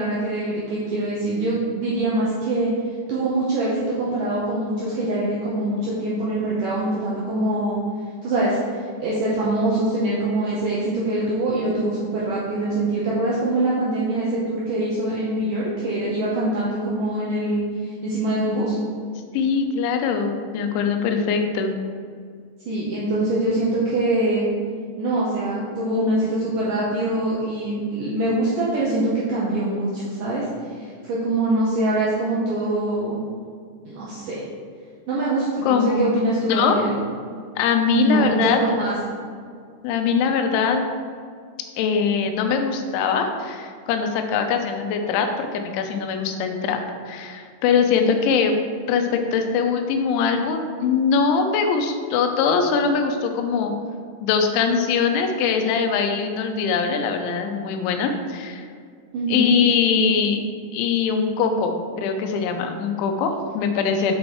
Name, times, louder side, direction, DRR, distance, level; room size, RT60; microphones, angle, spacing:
voice 1, 0.0-2.7 3.1-7.8 8.2-8.6 9.0-18.8 22.7-24.5 25.0-30.5 30.8-33.2 33.8-34.4 35.1-37.0 38.0-38.9 59.1-59.5, right 1 dB, 75° right, -6 dB, 1.9 m, -24 dB
voice 2, 19.3-21.8 35.6-36.1 36.5-36.8 37.6-38.6 39.8-40.8 41.8-46.8 47.1-48.5 48.9-53.7 54.2-58.7 59.3-60.4 60.7-64.1, left 5 dB, 90° left, 5 dB, 3.1 m, -22 dB
7.5 x 5.1 x 4.8 m, 2.2 s
omnidirectional pair, 5.2 m